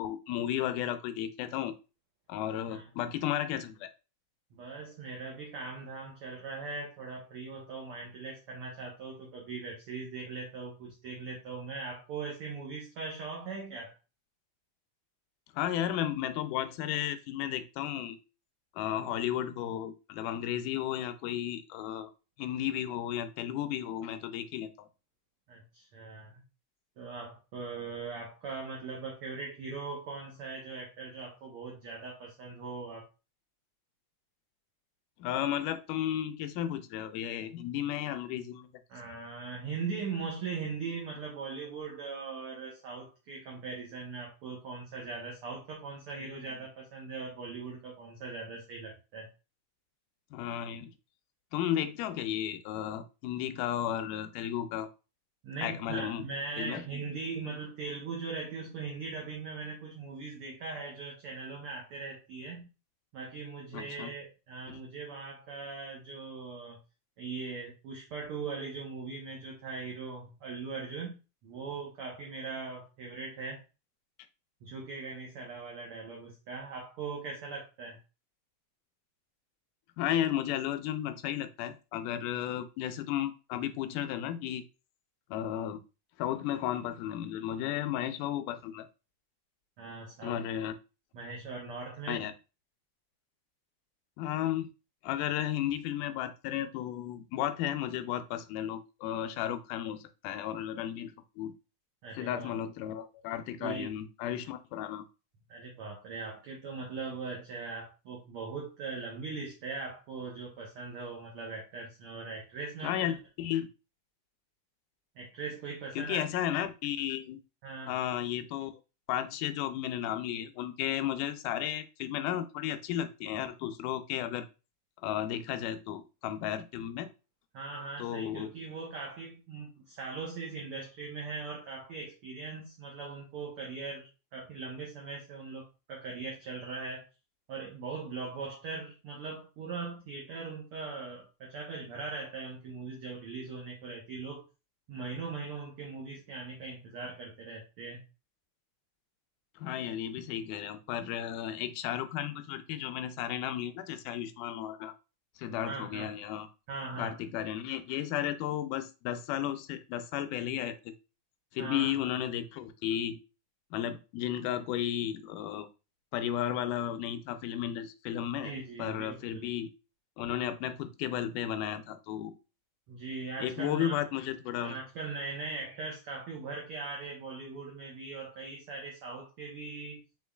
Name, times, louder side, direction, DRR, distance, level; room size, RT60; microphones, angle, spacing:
voice 1, 0.0-1.7 2.3-3.9 15.5-18.2 18.8-22.1 22.4-24.9 35.2-38.7 50.3-50.9 51.5-54.9 55.6-56.3 56.6-56.8 63.7-64.1 64.7-64.8 80.0-84.6 85.3-85.8 86.2-88.9 90.2-90.7 92.1-92.3 94.2-94.7 95.0-101.5 102.2-105.1 112.8-113.7 116.0-117.4 117.9-118.8 119.1-124.5 125.0-127.1 128.0-128.5 149.6-154.9 155.4-156.5 157.0-160.9 161.5-163.2 163.7-165.7 166.1-168.5 168.8-169.7 170.2-172.4 173.4-174.8, left 11 dB, 85° left, 10 dB, 2.1 m, -34 dB
voice 2, 4.5-13.9 25.5-26.4 27.0-33.0 38.9-49.3 55.4-62.7 63.1-66.8 67.2-71.2 71.4-73.6 74.6-78.0 89.8-90.4 91.1-92.3 102.0-102.5 103.6-103.9 105.5-113.1 115.2-116.2 117.6-117.9 127.5-137.1 137.5-144.4 144.9-148.0 155.6-156.1 156.7-157.2 161.6-162.1 168.4-169.5 172.9-173.9 174.6-180.0, right 4 dB, 85° right, 0 dB, 1.2 m, -40 dB
4.9 x 3.7 x 2.2 m, 0.31 s
omnidirectional pair, 3.6 m